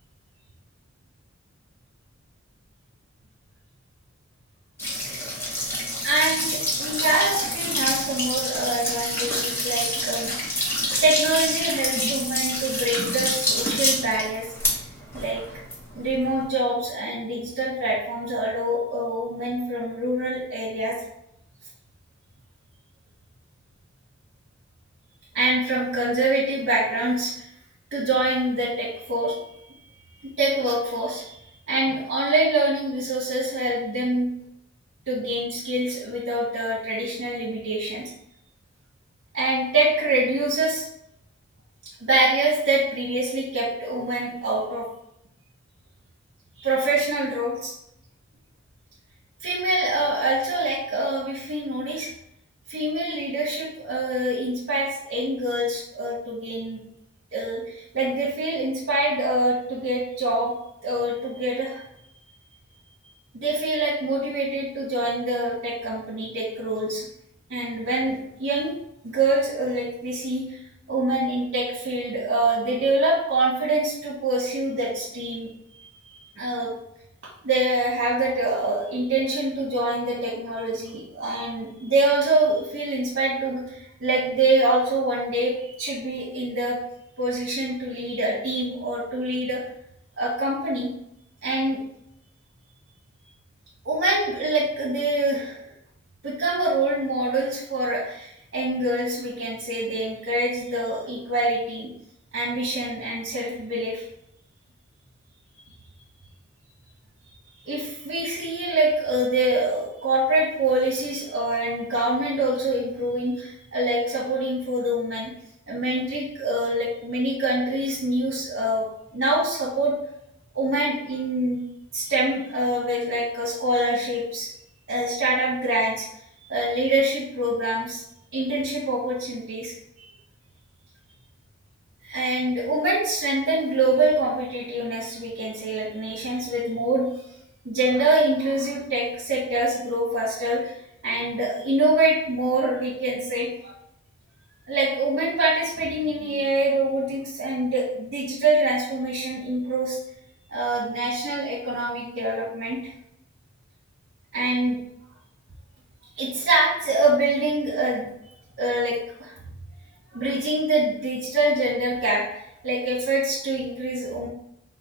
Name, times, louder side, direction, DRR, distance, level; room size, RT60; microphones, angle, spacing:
sound 1, 4.8-16.4, equal, 15° left, 1.0 m, -27 dB
voice 1, 5.6-10.3 10.9-14.5 15.1-15.4 15.9-21.0 25.3-27.5 27.9-29.3 30.4-31.4 31.7-34.3 35.1-38.0 39.3-40.8 42.0-44.9 46.6-47.7 49.4-52.1 52.7-56.8 57.3-60.5 60.8-61.8 63.3-67.1 67.5-68.7 69.0-70.6 70.9-75.5 76.4-76.7 77.4-86.8 87.2-89.6 90.2-90.9 91.4-91.8 93.8-95.6 96.2-101.9 102.3-104.0 107.6-115.3 115.7-118.9 119.1-119.9 120.5-121.6 121.9-124.5 124.9-126.1 126.4-128.0 128.3-129.7 130.0-130.1 132.0-137.1 137.6-140.7 141.0-143.7 144.7-150.0 150.5-152.8 154.3-154.8 156.2-158.1 158.6-159.3 160.1-164.3, right 2 dB, 60° right, -5 dB, 1.1 m, -25 dB
5.1 x 2.2 x 3.8 m, 0.76 s
head